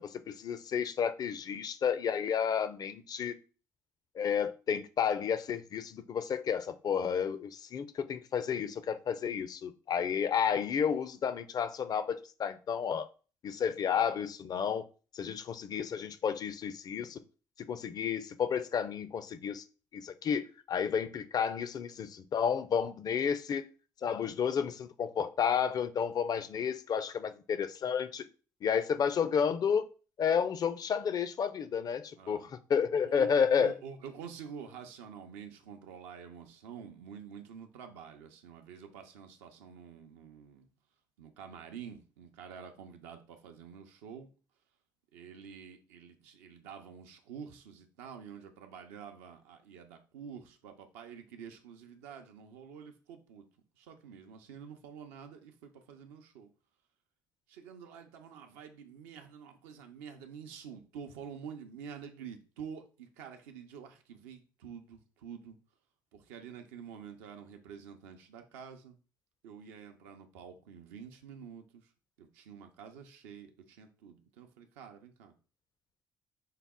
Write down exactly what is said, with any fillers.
você precisa ser estrategista e aí a mente é, tem que estar ali a serviço do que você quer. Essa porra, eu, eu sinto que eu tenho que fazer isso, eu quero fazer isso. Aí, aí eu uso da mente racional para dizer, tá, então, ó, isso é viável, isso não. Se a gente conseguir isso, a gente pode isso, isso e isso. Se conseguir, se for para esse caminho e conseguir isso, isso aqui, aí vai implicar nisso, nisso, nisso. Então, vamos nesse, sabe? Os dois eu me sinto confortável, então vou mais nesse, que eu acho que é mais interessante. E aí você vai jogando é, um jogo de xadrez com a vida, né? Tipo... Ah, eu, eu consigo racionalmente controlar a emoção muito, muito no trabalho. Assim, uma vez eu passei uma situação num, num, no camarim, um cara era convidado para fazer o meu show, ele, ele, ele dava uns cursos e tal, e onde eu trabalhava ia dar curso, papapá, ele queria exclusividade, não rolou, ele ficou puto. Só que mesmo assim ele não falou nada e foi para fazer meu show. Chegando lá, ele tava numa vibe merda, numa coisa merda, me insultou, falou um monte de merda, gritou. E, cara, aquele dia eu arquivei tudo, tudo. Porque ali naquele momento eu era um representante da casa, eu ia entrar no palco em vinte minutos, eu tinha uma casa cheia, eu tinha tudo. Então eu falei, cara, vem cá.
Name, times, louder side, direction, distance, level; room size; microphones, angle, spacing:
voice 1, 0.0-3.3 4.2-13.1 13.4-14.9 15.1-17.2 17.7-19.6 19.9-23.7 24.0-28.2 28.6-29.9 30.2-33.7, left 7 dB, 50° left, 0.5 m, -31 dB
voice 2, 32.2-32.5 33.0-40.7 41.2-44.3 45.1-53.5 53.8-56.5 57.5-65.6 66.1-69.0 69.4-71.9 72.2-75.3, right 7 dB, 85° right, 0.6 m, -48 dB
5.6 x 2.0 x 3.6 m
hypercardioid pair, 55°, 8 cm